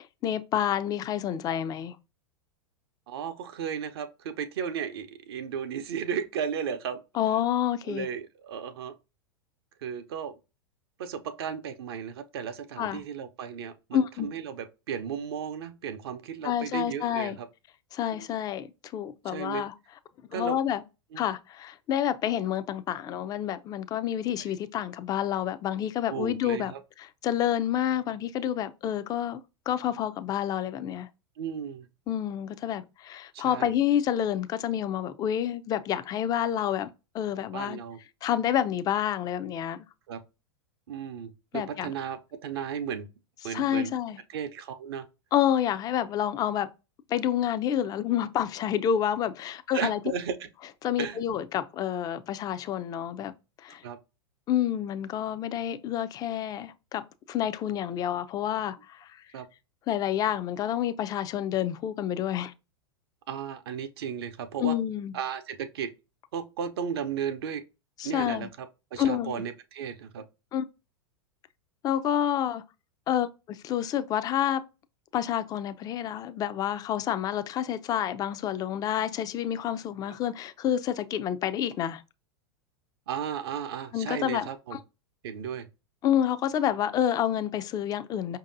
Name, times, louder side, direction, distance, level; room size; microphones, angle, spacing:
voice 1, 0.0-2.0 7.1-8.1 12.8-13.0 13.9-14.3 16.4-17.4 17.9-19.7 20.3-20.8 21.2-26.7 27.0-29.4 29.7-31.1 32.1-37.8 38.2-39.8 41.5-41.9 43.4-44.2 45.3-46.7 47.1-50.0 50.8-53.3 53.6-53.8 54.5-59.1 59.9-62.5 64.6-65.1 68.0-68.5 69.0-69.4 70.5-70.6 71.8-72.6 73.1-74.7 75.1-82.0 83.9-84.8 86.0-88.4, left 10 dB, 25° left, 0.4 m, -29 dB
voice 2, 3.1-7.0 7.9-8.9 9.8-10.4 11.0-17.5 18.1-18.3 19.3-19.6 20.3-20.6 21.1-21.2 26.1-26.8 31.4-31.9 33.3-33.7 37.5-38.0 40.1-40.2 40.9-43.1 43.4-43.9 44.3-45.1 49.7-50.4 51.0-51.2 53.8-54.0 59.3-59.5 63.3-64.8 65.1-65.9 66.3-67.6 68.0-70.2 83.1-84.8 85.2-85.7, right 7 dB, 65° right, 0.6 m, -34 dB
5.1 x 2.7 x 2.5 m
hypercardioid pair, 95°, 14 cm